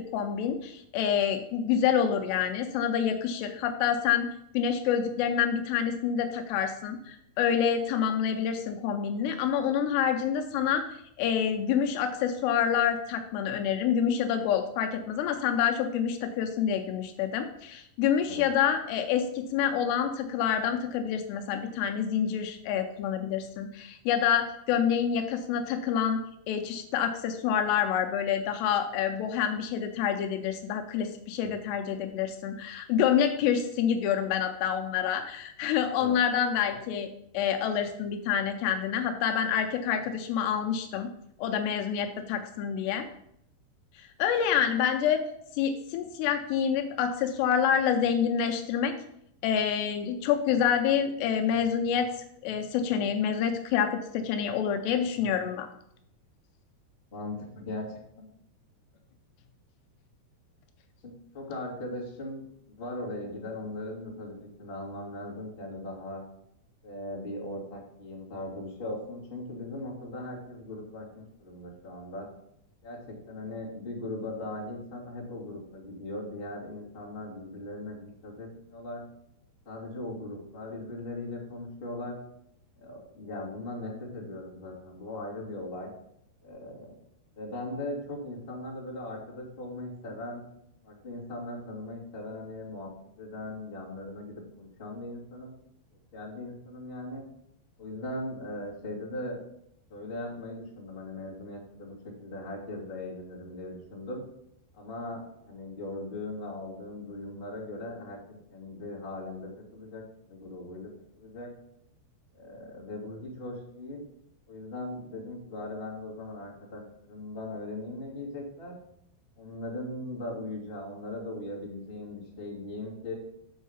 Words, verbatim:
kombin. Ee, güzel olur yani. Sana da yakışır. Hatta sen güneş gözlüklerinden bir tanesini de takarsın. Öyle tamamlayabilirsin kombinini. Ama onun haricinde sana e, gümüş aksesuarlar takmanı öneririm. Gümüş ya da gold fark etmez ama sen daha çok gümüş takıyorsun diye gümüş dedim. Gümüş ya da e, eskitme olan takılardan takabilirsin. Mesela bir tane zincir e, kullanabilirsin. Ya da gömleğin yakasına takılan e, çeşitli aksesuarlar var. Böyle daha e, bohem bir şey de tercih edebilirsin. Daha klasik bir şey de tercih edebilirsin. Gömlek piercingi diyorum ben hatta onlara. Onlardan belki e, alırsın bir tane kendine. Hatta ben erkek arkadaşıma almıştım. O da mezuniyette taksın diye. Öyle yani bence simsiyah giyinip aksesuarlarla zenginleştirmek e, çok güzel bir e, mezuniyet e, seçeneği, mezuniyet kıyafeti seçeneği olur diye düşünüyorum ben. Mantıklı gerçekten. Şimdi çok arkadaşım var oraya giden, onların da tabii fikrini almam lazım ki hani daha e, bir ortak giyim tarzı bir şey olsun. Çünkü bizim okulda herkes gruplaşmış durumda şu anda. Gerçekten hani bir gruba dahilsen hep o grupla gidiyor. Diğer insanlar birbirlerine dikkat etmiyorlar. Sadece o gruplar birbirleriyle konuşuyorlar. Yani bundan nefret ediyorum zaten. Bu ayrı bir olay. Ee, ve ben de çok insanlarla böyle arkadaş olmayı seven, farklı insanları tanımayı seven, hani muhabbet eden, yanlarına gidip konuşan bir insanım. Sosyal bir insanım yani. O yüzden e, şeyde de öyle yapmayı düşündüm. Hani mezuniyette bu şekilde herkesle eğlenirim diye düşündüm. Ama hani gördüğüm ve aldığım duyumlara göre herkes kendi halinde takılacak, grubuyla takılacak. Ee, ve bu hiç hoş değil. O yüzden dedim ki bari ben de o zaman arkadaşlarımdan öğreneyim ne giyecekler. Onların da uyacağı, onlara da uyabileceğim bir şey giyeyim ki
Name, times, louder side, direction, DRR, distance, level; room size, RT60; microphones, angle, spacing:
voice 1, 0.0-4.3 4.5-10.8 11.2-26.2 26.5-37.1 37.3-41.1 41.4-43.1 44.0-45.2 45.6-48.9 49.4-52.1 52.4-55.7, left 8 dB, 80° left, 5 dB, 2.6 m, -27 dB
voice 2, 57.1-58.3 61.0-62.4 62.8-66.2 66.8-72.3 72.8-73.0 73.3-79.0 79.6-82.2 82.8-85.9 86.4-86.9 87.3-90.4 90.8-92.9 93.2-95.5 96.1-97.2 97.8-99.4 99.9-104.2 104.7-108.2 108.5-111.5 112.3-114.0 114.5-118.7 119.4-123.1, left 1 dB, 45° left, -5 dB, 0.7 m, -39 dB
6.4 x 5.4 x 5.6 m, 0.73 s
omnidirectional pair, 5.1 m